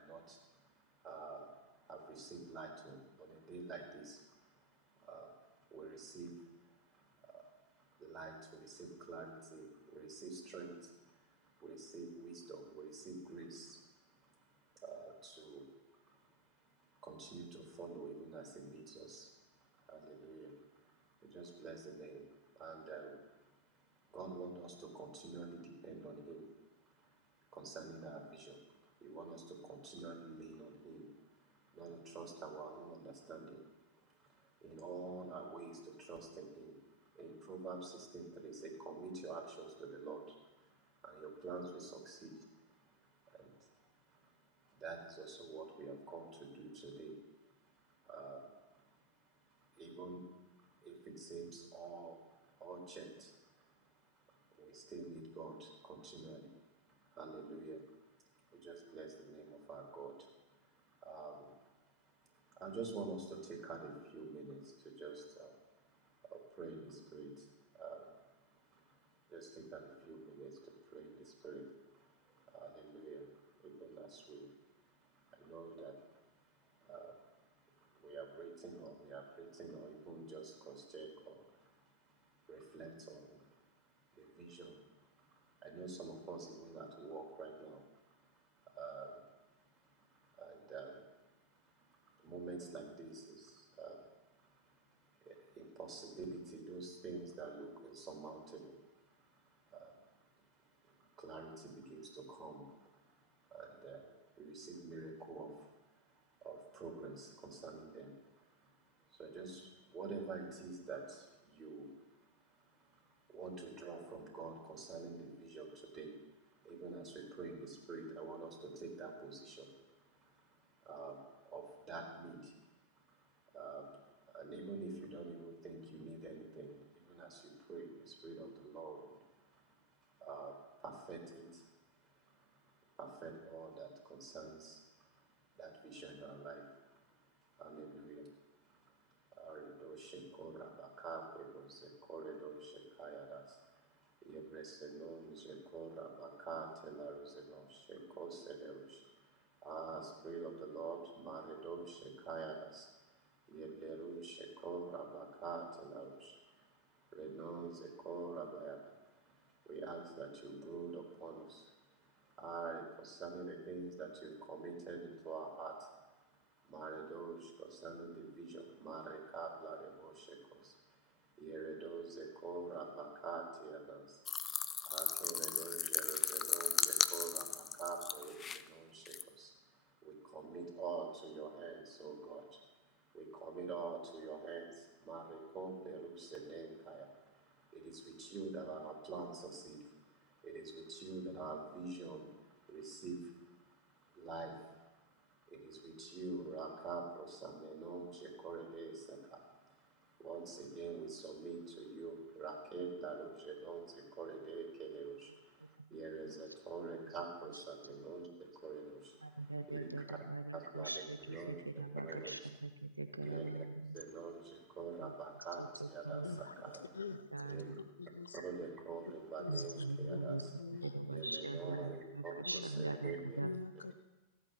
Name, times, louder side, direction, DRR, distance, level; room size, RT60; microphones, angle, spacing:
voice 1, 0.0-5.3 5.7-7.5 7.9-15.7 15.9-16.4 17.0-20.9 21.2-23.5 24.1-26.5 26.9-27.0 27.5-31.1 31.5-33.6 33.9-36.8 37.1-40.7 41.0-42.6 43.2-44.3 44.7-47.2 48.0-49.0 49.7-50.2 50.6-53.7 54.3-56.5 57.0-58.0 58.4-60.3 61.0-61.7 62.5-65.5 65.9-68.2 68.5-74.5 75.3-76.2 76.6-77.3 77.8-81.8 82.4-83.6 84.1-87.8 88.6-89.2 89.8-91.3 91.8-94.1 94.4-94.8 95.2-98.8 99.2-100.3 100.9-103.2 103.5-108.7 109.1-112.0 112.5-113.0 113.3-116.2 116.5-122.6 123.1-123.2 123.5-129.2 129.5-129.7 130.2-131.7 132.3-135.2 135.5-137.2 137.5-138.9 139.3-156.7 156.9-166.2 166.6-174.2 174.8-179.5 180.0-182.6 182.8-210.2 210.5-212.5 213.2-213.6 213.9-216.8 217.4-217.8 218.3-220.8 221.1-223.4, right 4 dB, 25° right, 1 dB, 4.4 m, -48 dB
sound 1, 174.3-178.6 179.1-179.2, left 7 dB, 20° left, 0.6 m, -36 dB
voice 2, 209.2-211.2 211.5-214.0 215.0-215.1 215.6-215.7 216.1-216.4 217.3-217.8 219.5-220.4 220.8-221.9 222.4-223.5, right 3 dB, 85° right, 11 dB, 0.6 m, -41 dB
voice 3, 216.2-216.5 216.9-217.3 217.7-218.4 219.4-219.6 220.1-221.1 222.4-222.7 223.4-224.0, left 4 dB, 75° left, 12 dB, 0.7 m, -45 dB
15.5 x 9.0 x 6.9 m, 1.1 s
figure-of-eight pair, 90°, 0 cm